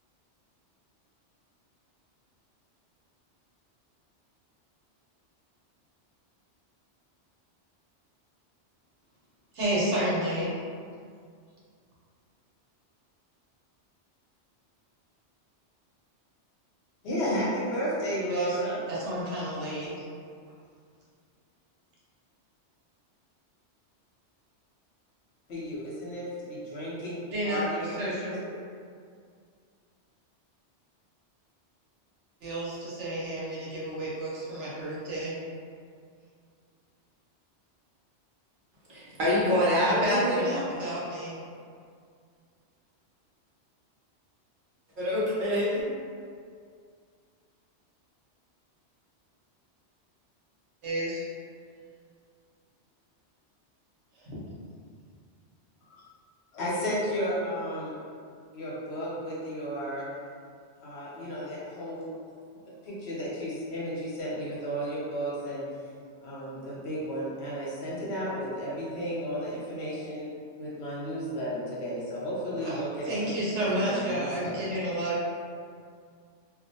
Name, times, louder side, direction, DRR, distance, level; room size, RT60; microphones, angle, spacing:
voice 1, 9.5-10.5 18.3-18.6 18.9-20.1 27.3-27.6 28.0-28.3 32.4-35.3 39.8-41.3 50.8-51.2 54.2-54.4 72.6-72.8 73.1-75.2, right 1 dB, 80° right, -7 dB, 1.1 m, -31 dB
voice 2, 17.0-18.8 25.5-27.1 27.4-28.4 55.8-56.0 56.5-57.9 58.5-60.1 60.8-62.1 62.8-65.7 66.2-70.3 70.6-74.6, equal, 70° left, -7 dB, 1.0 m, -33 dB
voice 3, 38.9-40.5 45.0-45.8, left 1 dB, 55° right, -8 dB, 0.7 m, -25 dB
2.4 x 2.1 x 2.7 m, 2.2 s
omnidirectional pair, 1.2 m